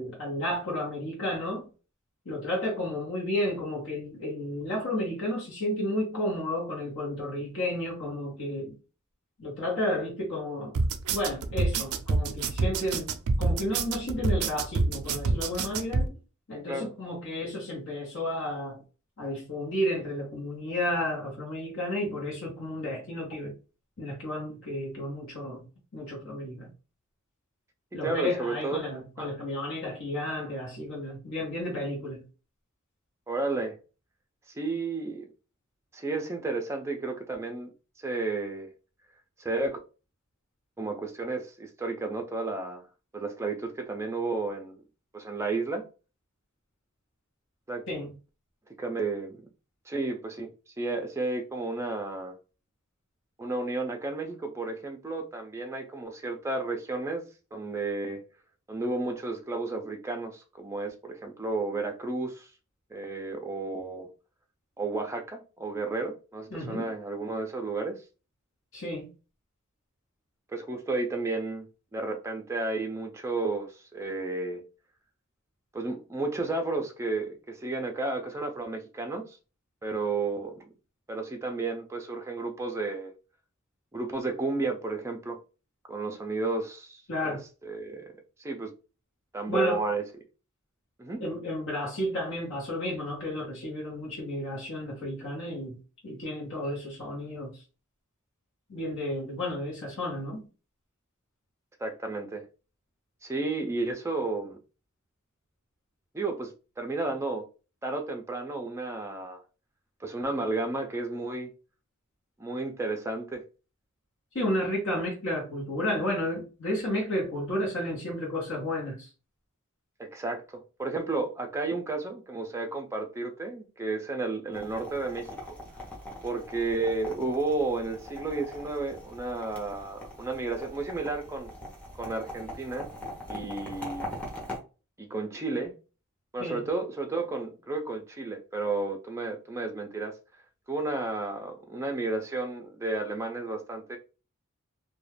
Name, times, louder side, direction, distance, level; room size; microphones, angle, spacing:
voice 1, 0.0-1.7 2.2-8.7 9.4-10.8 11.1-13.1 13.4-16.1 16.5-18.8 19.2-23.5 24.0-25.6 25.9-26.7 27.9-32.2 47.9-48.1 66.5-66.9 68.7-69.1 87.1-87.4 89.5-89.8 91.2-95.8 96.0-97.6 98.7-100.4 114.3-119.1 136.4-136.6, left 1 dB, 60° left, 1.0 m, -32 dB
sound 1, 10.7-16.1, right 3 dB, 85° right, 0.4 m, -27 dB
voice 2, 28.0-28.8 29.2-29.3 33.3-33.8 34.6-35.3 35.9-37.7 38.0-38.7 39.4-39.8 40.8-42.8 43.1-44.8 45.1-45.8 47.7-47.8 48.8-49.4 49.9-50.5 50.8-52.4 53.4-57.2 57.5-58.2 58.7-62.5 62.9-64.1 64.8-68.0 70.5-71.7 71.9-74.6 75.7-79.4 79.8-80.7 81.1-83.1 83.9-85.4 85.9-87.4 87.6-88.0 88.4-88.7 89.3-90.0 91.0-91.2 101.8-102.4 103.2-104.6 106.1-107.4 107.8-109.4 110.0-111.5 112.4-113.4 120.0-125.3 126.2-131.5 132.0-132.9 133.3-134.1 135.0-135.7 136.3-140.1 140.7-144.0, right 3 dB, 15° right, 0.4 m, -32 dB
sound 2, 124.5-134.6, left 1 dB, 5° left, 0.8 m, -42 dB
2.4 x 2.2 x 3.2 m
head